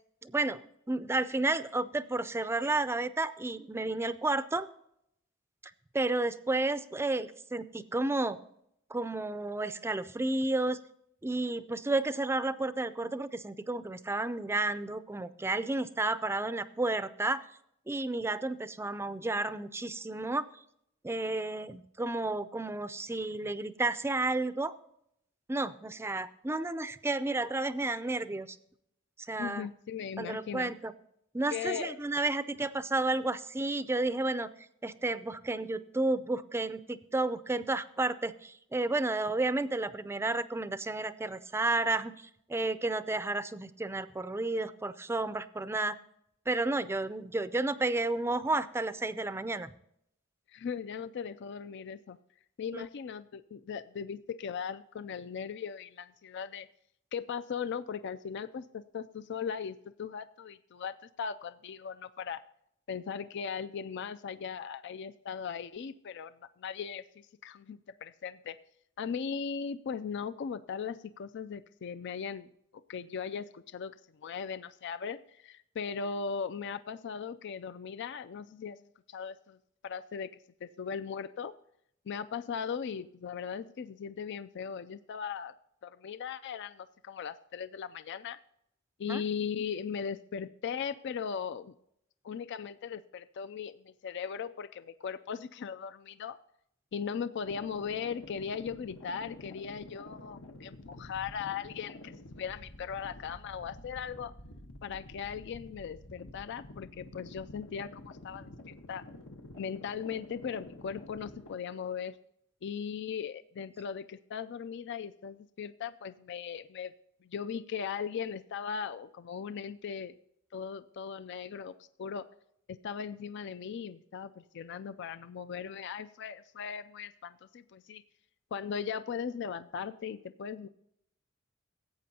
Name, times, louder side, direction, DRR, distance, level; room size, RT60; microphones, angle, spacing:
voice 1, 0.2-0.6 0.9-4.7 5.9-8.4 8.9-10.8 11.2-17.5 17.9-20.4 21.0-24.7 25.5-28.6 29.3-29.7 30.2-30.9 31.3-34.5 34.8-42.2 42.5-46.0 46.5-49.7 52.7-52.8 89.1-89.2, right 2 dB, 10° right, 13 dB, 0.5 m, -31 dB
voice 2, 29.4-30.7 31.5-32.0 50.5-52.2 52.6-56.7 57.1-62.4 62.9-68.6 69.0-72.5 72.7-79.6 79.8-80.3 80.6-81.5 82.1-85.5 85.8-88.4 89.0-91.7 92.2-96.4 96.9-104.3 104.8-109.0 109.6-112.2 112.6-116.9 117.2-120.1 120.5-122.3 122.7-128.0 128.5-130.7, left 6 dB, 60° left, 13 dB, 0.4 m, -38 dB
sound 1, 97.4-111.5, left 2 dB, 85° left, 1.3 m, -49 dB
17.0 x 8.4 x 2.8 m, 0.73 s
head